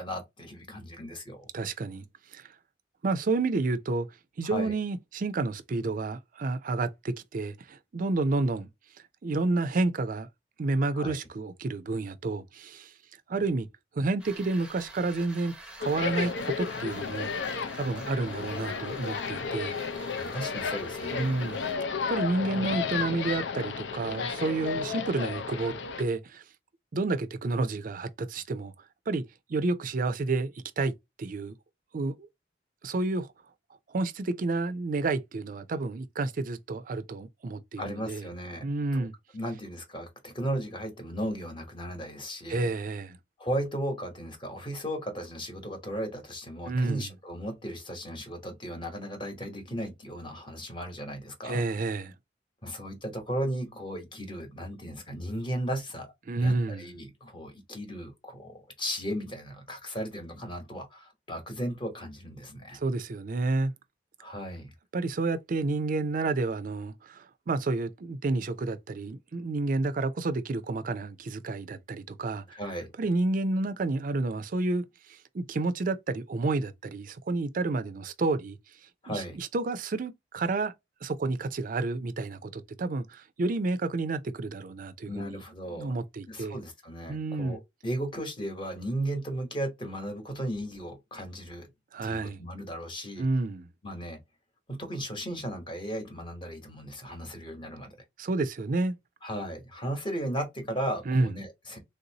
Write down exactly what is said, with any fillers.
なっていうふうに感じるんですよ。確かに。まあ、そういう意味で言うと、非常はい。に進化のスピードが、あ、上がってきて、どんどんどんどんいろんな変化が目まぐはい。るしく起きる分野と、ある意味普遍的で昔から全然変わらないことっていうのも多分あるんだろうなと思っていて、確かにそうですね。うん、やっぱり人間の営みであったりとか、そういうシンプルな欲望って、どんだけテクノロジーが発達しても、やっぱりよりよく幸せでいきたいっていう、うそういう本質的な願いっていうのは多分一貫してずっとあると思っていありますよるので、うね。と、ん、なんていうんですか、テクノロジーが入っても農業はなくならないですええし、ええ。ホワイトウォーカーっていうんですか、オフィスウォーカーたちの仕事が取られたとしても、手にうん。職を持っている人たちの仕事っていうのはなかなか代替できないっていうような話もあるじゃないですええか。ええ。ま、そういったところにこう生きる、なんていうんですか、人間らしさうであったん。り、こう生きるこう知恵みたいなのが隠されてるのかなとは、漠然とは感じるんですね。そうですよね。はい。やっぱりそうやって人間ならではの、まあ、そういう手に職だったり、人間だからこそできる細かな気遣いだったりとか、やっはい。ぱり人間の中にあるのはそういう気持ちだったり思いだったり、そこに至るまでのストーリー、ひはい。人がするからそこに価値があるみたいなことって多分より明確になってくるだろうなというふうなるにほど。思っていて。そうですよね。うん、こう、英語教師で言えば、人間と向き合って学ぶことに意義を感じるっていうはい。こともあるだろううし、ん。まあね、特に初心者なんか エーアイ と学んだらいいと思うんですよ、話せるようになるまで。そうですよね。はい。話せるようになってから、うん。こうね、せ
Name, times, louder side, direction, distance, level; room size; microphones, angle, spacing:
voice 1, 0.0-1.5 4.4-4.7 10.9-11.2 20.1-21.3 37.8-38.6 38.9-39.1 39.3-42.7 43.4-51.6 52.6-62.8 64.2-64.7 72.5-72.9 79.0-79.4 85.1-85.9 86.3-91.7 92.0-93.2 93.8-94.2 94.7-98.0 99.2-101.8, equal, 25° left, 1.0 m, -36 dB
voice 2, 1.5-2.1 2.3-2.5 3.0-4.1 4.4-8.7 9.2-10.3 10.6-12.9 13.3-13.7 13.9-19.8 21.1-21.6 22.1-26.4 26.9-28.7 29.1-29.2 29.5-30.9 31.2-31.5 31.9-32.1 32.8-33.3 33.9-38.3 38.6-39.1 42.5-43.2 46.7-47.1 51.4-52.1 56.3-56.9 62.7-63.7 64.9-72.6 73.0-78.6 79.1-80.7 81.0-85.4 85.7-86.6 87.1-87.6 91.9-92.4 93.2-93.7 98.2-99.0 101.1-101.4, right 3 dB, 45° right, 0.4 m, -30 dB
sound 1, 14.2-21.8, right 1 dB, 5° right, 0.6 m, -48 dB
sound 2, 15.8-26.0, left 5 dB, 75° left, 0.5 m, -33 dB
3.5 x 2.6 x 2.8 m
head